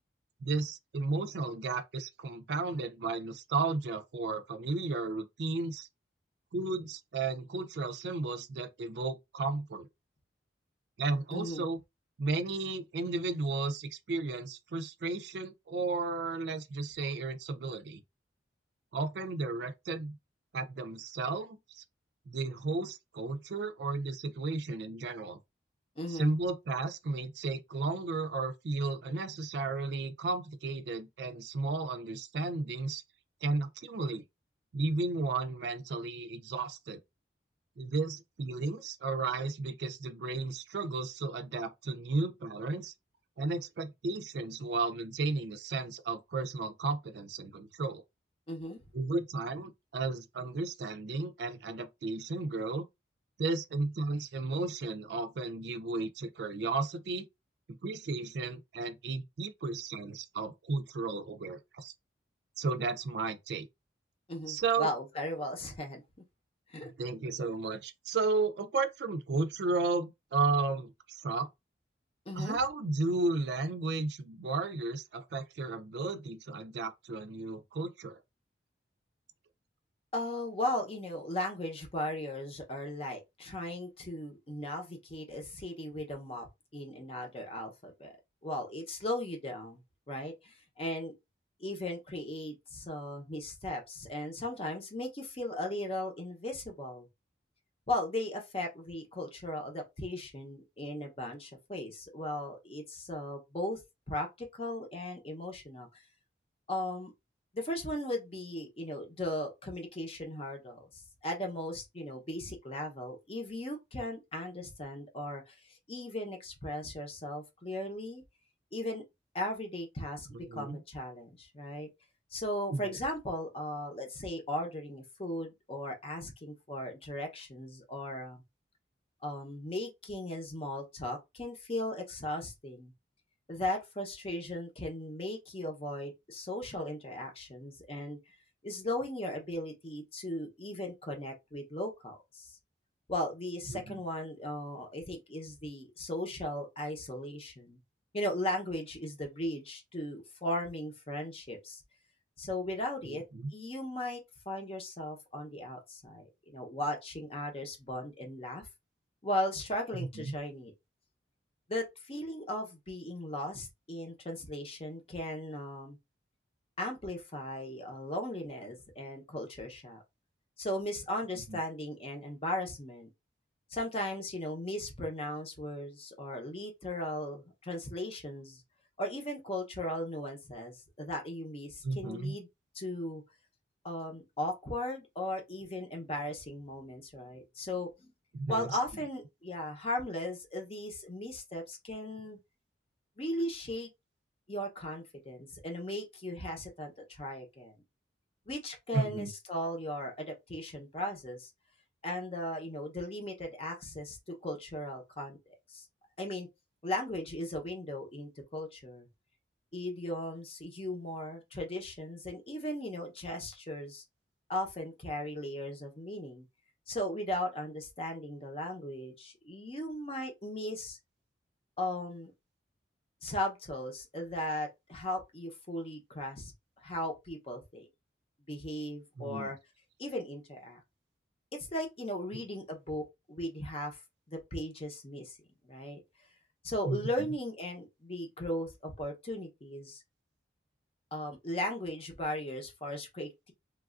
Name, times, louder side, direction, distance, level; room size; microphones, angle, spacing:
voice 1, 0.4-5.9 6.5-9.9 11.0-11.8 12.2-18.0 18.9-20.2 20.5-21.8 22.3-25.4 26.1-33.0 33.4-34.2 34.7-37.0 37.8-42.9 43.4-48.0 48.9-52.9 53.4-57.3 57.8-61.9 62.6-63.7 64.5-64.9 66.8-71.5 72.4-78.2 120.3-120.8 122.7-122.9 143.7-144.0 153.1-153.5 159.9-160.3 171.5-171.6 181.8-182.3 188.3-188.8 198.9-199.3 229.2-229.5 232.3-232.5 236.8-237.1, right 3 dB, 65° right, 0.4 m, -34 dB
voice 2, 11.3-11.7 26.0-26.4 48.5-48.8 64.3-66.0 66.7-66.9 72.3-72.6 80.1-88.1 88.4-89.8 90.1-91.1 91.6-97.1 97.9-103.8 104.1-106.0 106.7-107.1 107.5-118.2 118.7-119.0 119.3-121.9 122.3-128.4 129.2-132.9 133.5-138.2 138.6-142.6 143.1-147.8 148.1-151.8 152.4-153.2 153.5-158.7 159.2-160.7 161.7-166.0 166.8-170.0 170.6-173.1 173.7-178.6 179.0-182.5 182.7-183.2 183.8-188.1 188.5-192.4 193.2-193.9 194.5-197.8 198.5-201.5 202.0-205.4 205.7-205.9 206.2-206.5 206.8-209.1 209.7-214.0 214.5-216.4 216.9-221.0 221.8-222.3 223.2-226.5 226.8-227.9 228.5-229.6 230.0-230.8 231.6-234.0 234.3-235.4 235.6-236.0 236.6-240.0 241.1-243.5, left 1 dB, 30° left, 0.7 m, -37 dB
3.1 x 2.3 x 2.4 m
head